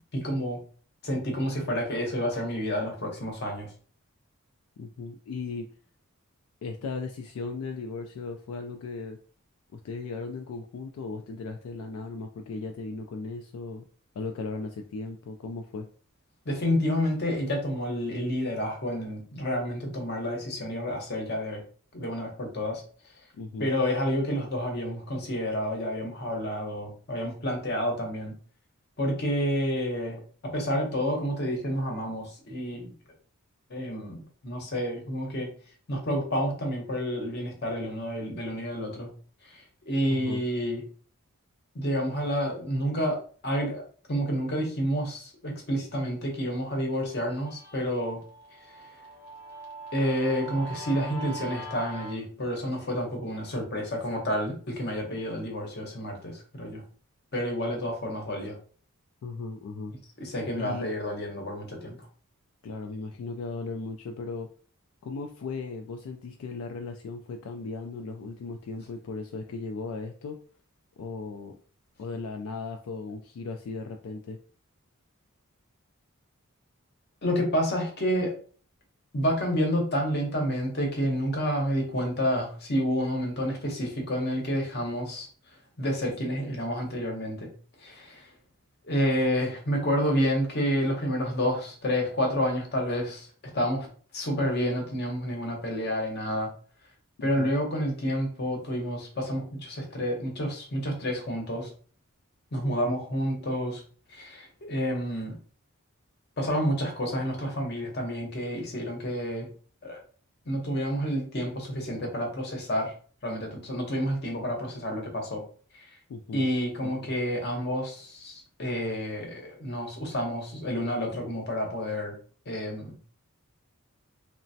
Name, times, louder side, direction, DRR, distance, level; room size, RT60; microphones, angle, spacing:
voice 1, 0.1-0.6 1.0-3.7 16.4-21.6 21.9-22.8 23.6-28.3 29.0-32.9 33.7-35.5 35.9-39.1 39.4-40.8 41.7-43.8 44.1-48.2 48.6-49.0 49.9-56.8 57.3-58.6 60.2-62.0 77.2-78.3 79.1-85.3 85.8-87.5 87.8-88.3 88.8-93.3 93.5-93.9 94.1-96.5 97.2-101.7 102.5-103.8 104.1-105.3 106.4-109.5 109.8-110.0 110.5-112.9 113.2-115.4 115.7-116.0 116.3-122.1 122.5-122.9, equal, 50° left, 2 dB, 0.8 m, -29 dB
voice 2, 4.8-5.7 6.6-9.2 9.7-13.9 14.2-15.9 23.3-23.7 40.1-40.4 59.2-59.9 60.6-61.0 62.6-64.5 65.0-70.4 71.0-71.6 72.0-74.4 97.4-97.5 116.1-116.4 116.8-117.1, left 4 dB, 75° left, 4 dB, 0.3 m, -37 dB
Guitar, 46.7-52.2, right 1 dB, 90° left, 0.9 m, -43 dB
3.1 x 2.0 x 2.6 m, 0.42 s
head